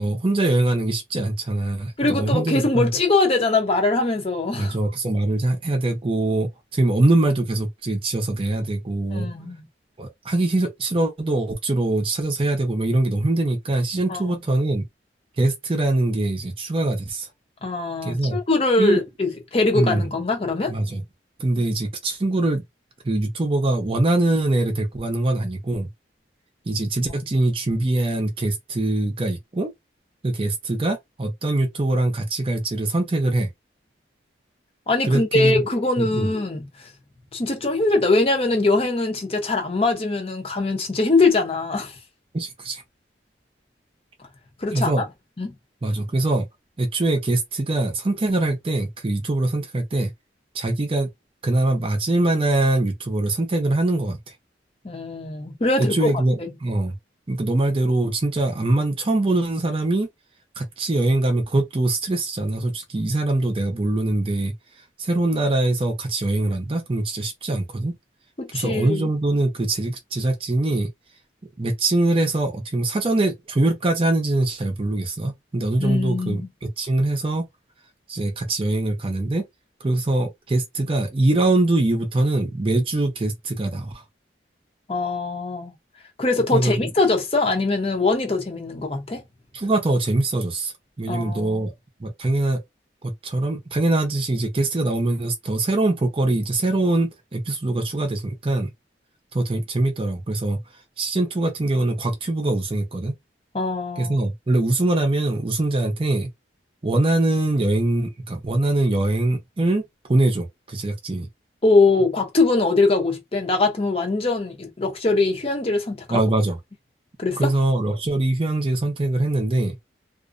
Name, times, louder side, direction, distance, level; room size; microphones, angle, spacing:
voice 1, 0.0-2.9 4.5-9.3 10.0-14.8 15.4-17.3 18.0-18.4 18.8-19.0 19.7-20.0 20.7-21.0 21.4-22.6 23.0-25.9 26.7-29.7 30.2-33.5 35.0-35.6 36.0-36.3 42.3-42.8 44.7-45.0 45.8-46.5 46.8-50.1 50.5-51.1 51.4-54.3 55.9-56.9 57.3-60.1 60.6-64.5 65.0-68.0 68.5-70.9 71.6-77.4 78.1-79.4 79.8-84.0 86.5-86.9 89.5-91.7 92.0-92.6 93.0-98.7 99.3-100.6 101.0-103.1 104.0-106.3 106.8-109.8 110.1-111.3 116.1-116.6 117.4-119.8, right 2 dB, 30° right, 0.5 m, -23 dB
voice 2, 2.0-4.8 9.1-9.7 14.1-14.4 17.6-20.7 34.9-36.9 37.3-42.0 44.6-44.9 45.4-45.5 54.8-56.1 56.4-56.5 68.4-69.1 75.8-76.5 84.9-85.7 86.2-89.2 91.1-91.6 103.5-104.2 111.6-116.2 117.2-117.5, left 3 dB, 30° left, 0.7 m, -22 dB
2.4 x 2.0 x 2.4 m
head